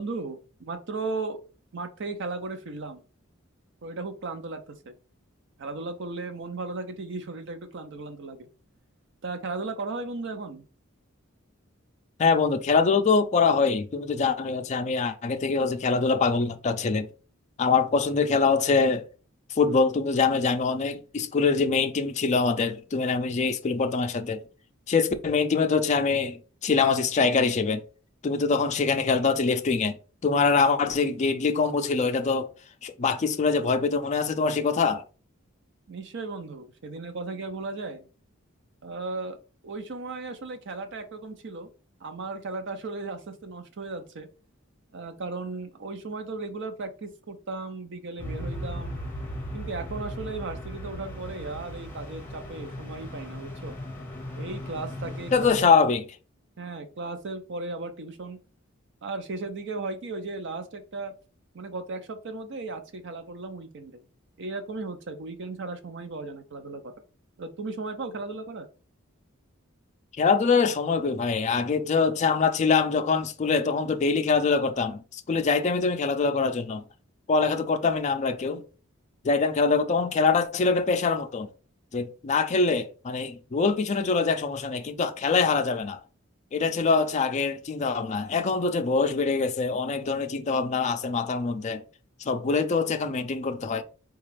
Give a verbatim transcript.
বন্ধু, মাত্র মাঠ থেকে খেলা করে ফিরলাম। শরীরটা খুব ক্লান্ত লাগতেছে। খেলাধুলা করলে মন ভালো থাকে ঠিকই, শরীরটা একটু ক্লান্ত ক্লান্ত লাগে। তা খেলাধুলা করা হয় বন্ধু এখন? হ্যাঁ বন্ধু, খেলাধুলা তো করা হয়। তুমি তো জানোই হচ্ছে আমি আগে থেকে হচ্ছে খেলাধুলা পাগল একটা ছেলে। আমার পছন্দের খেলা হচ্ছে ফুটবল। তুমি তো জানোই যে আমি অনেক স্কুলের যে মেইন টিম ছিল আমাদের, তুমি আর আমি যে স্কুলে পড়তাম একসাথে, সেই স্কুলের মেইন টিমে তো হচ্ছে আমি ছিলাম হচ্ছে স্ট্রাইকার হিসেবে। তুমি তো তখন সেখানে খেলতে হচ্ছে লেফট উইং এ। তোমার আর আমার যে ডেডলি কম্বো ছিল, এটা তো বাকি স্কুলে যে ভয় পেতো, মনে আছে তোমার সেই কথা? নিশ্চয়ই বন্ধু, সেদিনের কথা কি আর বলা যায়? আহ, ওই সময় আসলে খেলাটা একরকম ছিল। আমার খেলাটা আসলে আস্তে আস্তে নষ্ট হয়ে যাচ্ছে। আহ, কারণ ওই সময় তো রেগুলার প্র্যাকটিস করতাম, বিকেলে বের হইতাম। কিন্তু এখন আসলে ভার্সিটিতে ওঠার পরে আর এই কাজের চাপে সময়ই পাই না, বুঝছো? এই ক্লাস থাকে। এটা তো স্বাভাবিক। হ্যাঁ, ক্লাসের পরে আবার টিউশন। আর শেষের দিকে হয় কি, ওই যে লাস্ট একটা, মানে গত এক সপ্তাহের মধ্যে এই আজকে খেলা করলাম উইকেন্ডে। এইরকমই হচ্ছে, উইকেন্ড ছাড়া সময় পাওয়া যায় না খেলাধুলা করার। তো তুমি সময় পাও খেলাধুলা করার? খেলাধুলার সময় কই ভাই, আগে তো হচ্ছে আমরা ছিলাম যখন স্কুলে, তখন তো ডেইলি খেলাধুলা করতাম। স্কুলে যাইতামই তুমি খেলাধুলা করার জন্য, পড়ালেখা তো করতামই না আমরা কেউ। যাইতাম খেলাধুলা করতে, তখন খেলাটা ছিল একটা পেশার মতো, যে না খেললে মানে গোল পিছনে চলে যাক সমস্যা নেই, কিন্তু খেলায় হারা যাবে না। এটা ছিল হচ্ছে আগের চিন্তা ভাবনা। এখন তো হচ্ছে বয়স বেড়ে গেছে, অনেক ধরনের চিন্তা ভাবনা আছে মাথার মধ্যে, সবগুলোই তো হচ্ছে এখন মেনটেন করতে হয়।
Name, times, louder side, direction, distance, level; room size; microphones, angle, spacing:
voice 1, 0.0-1.4 1.7-3.0 3.8-4.9 5.6-8.5 9.2-10.7 35.9-38.1 38.8-39.4 39.6-41.7 42.0-44.3 44.9-49.0 49.5-53.7 54.4-55.8 56.6-58.4 59.0-61.1 61.5-64.0 64.4-66.9 67.4-68.7, right 3 dB, 60° right, 0.6 m, -36 dB
voice 2, 12.2-17.1 17.6-19.0 19.5-24.4 24.9-27.8 28.2-29.9 30.2-32.5 32.8-35.0 55.3-56.0 70.2-76.8 77.3-78.6 79.2-81.5 81.9-86.0 86.5-91.8 92.2-93.8, left 4 dB, 35° left, 0.4 m, -24 dB
sound 1, 48.2-55.7, equal, 10° left, 0.9 m, -37 dB
4.0 x 2.3 x 3.2 m
head